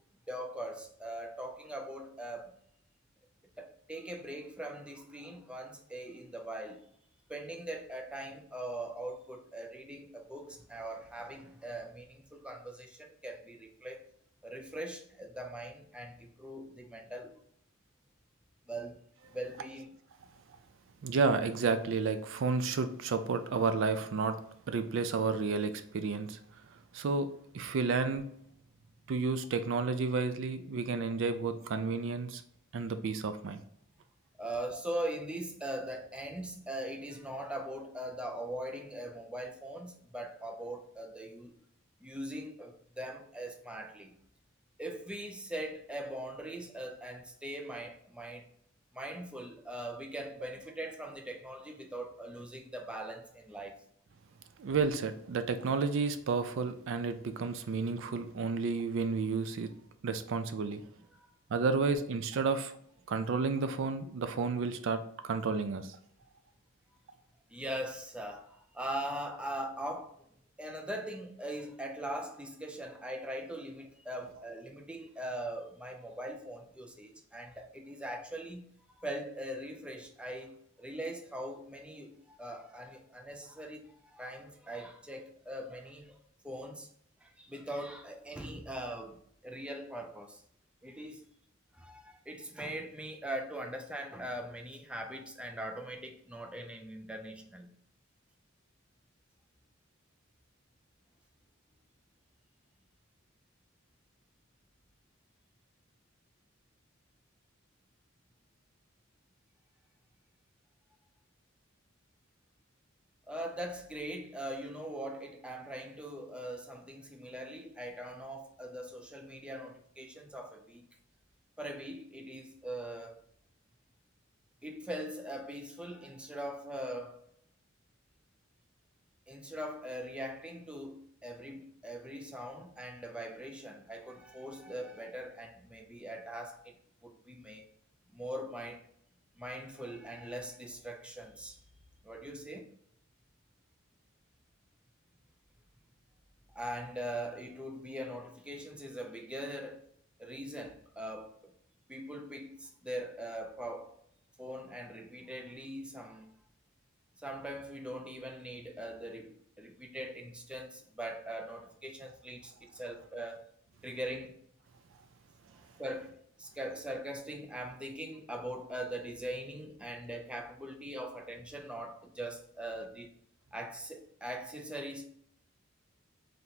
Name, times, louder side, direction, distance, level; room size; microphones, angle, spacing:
voice 1, 0.3-2.6 3.6-6.8 7.3-14.0 14.4-17.4 18.7-19.0 19.3-19.9 34.4-41.6 42.0-44.2 44.8-48.5 48.9-53.8 61.1-61.3 67.5-70.2 70.6-78.7 79.0-86.2 86.4-86.9 87.2-90.4 90.8-91.2 91.7-97.7 113.3-120.8 121.6-123.2 124.6-127.2 129.3-136.8 137.0-137.7 138.1-138.9 139.4-141.6 142.0-142.7 146.5-149.8 150.2-151.5 151.9-154.0 154.4-156.3 157.2-163.5 163.8-164.4 165.8-173.1 173.5-175.0, right 1 dB, 5° right, 0.4 m, -41 dB
voice 2, 21.0-24.4 24.7-26.4 26.9-27.3 27.5-28.3 29.1-32.4 32.7-33.6 54.6-59.7 60.0-60.8 61.5-62.7 63.1-66.0, right 4 dB, 65° right, 0.4 m, -31 dB
3.3 x 2.9 x 3.9 m
head